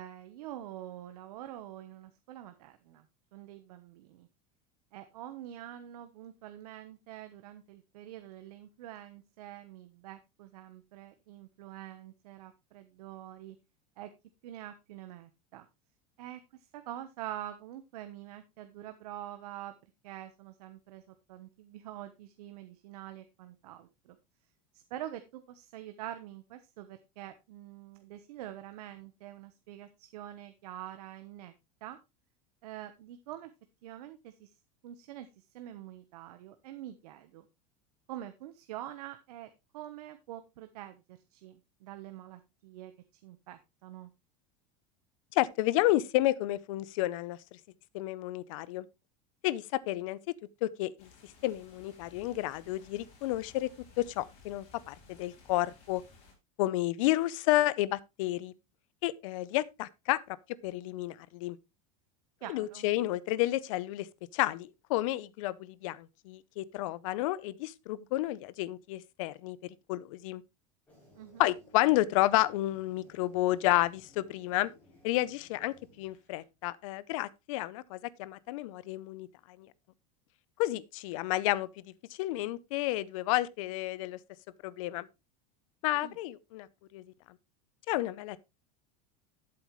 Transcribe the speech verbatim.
Eh, io lavoro in una scuola materna con dei bambini e ogni anno puntualmente durante il periodo delle influenze mi becco sempre influenze, raffreddori e chi più ne ha più ne metta. E questa cosa comunque mi mette a dura prova perché sono sempre sotto antibiotici, medicinali e quant'altro. Spero che tu possa aiutarmi in questo perché, mhmm, desidero veramente una spiegazione chiara e netta, ehm, di come effettivamente sis funziona il sistema immunitario e mi chiedo: come funziona e come può proteggerci dalle malattie che ci infettano? Certo, vediamo insieme come funziona il nostro sistema immunitario. Devi sapere innanzitutto che il sistema immunitario è in grado di riconoscere tutto ciò che non fa parte del corpo, come i virus e batteri, e eh, li attacca proprio per eliminarli. Produce Chiaro? inoltre delle cellule speciali, come i globuli bianchi, che trovano e distruggono gli agenti esterni pericolosi. Mh-mh. Poi quando trova un microbo già visto prima, reagisce anche più in fretta, ehm, grazie a una cosa chiamata memoria immunitaria. Così ci ammaliamo più difficilmente due volte dello stesso problema. Ma Mh. avrei una curiosità: c'è una malattia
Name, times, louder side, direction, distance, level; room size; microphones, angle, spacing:
voice 1, 0.0-3.1 3.3-4.3 4.9-13.6 14.0-14.1 14.4-15.7 16.2-19.7 20.0-21.0 21.3-24.2 24.7-31.5 31.8-32.0 32.6-33.5 33.8-34.6 34.8-37.4 38.1-42.9 43.2-44.1 62.4-62.9 71.1-71.4 85.9-86.1, right 12 dB, 85° right, 1.1 m, -46 dB
voice 2, 45.3-47.4 47.9-48.9 49.4-50.2 50.6-51.1 51.4-53.7 54.0-56.0 56.6-58.5 59.0-60.4 60.6-61.6 62.5-64.1 64.3-69.6 69.9-70.4 71.4-74.7 75.0-79.3 79.6-79.7 80.6-81.7 82.2-84.2 84.6-85.1 85.8-86.7 86.9-87.0 87.9-88.4, left 16 dB, 60° left, 0.7 m, -31 dB
sound 1, 51.0-56.3, left 4 dB, 35° left, 3.7 m, -57 dB
sound 2, 70.9-76.4, left 1 dB, 10° left, 4.5 m, -60 dB
12.0 x 7.9 x 3.1 m
supercardioid pair, 180°, 19 cm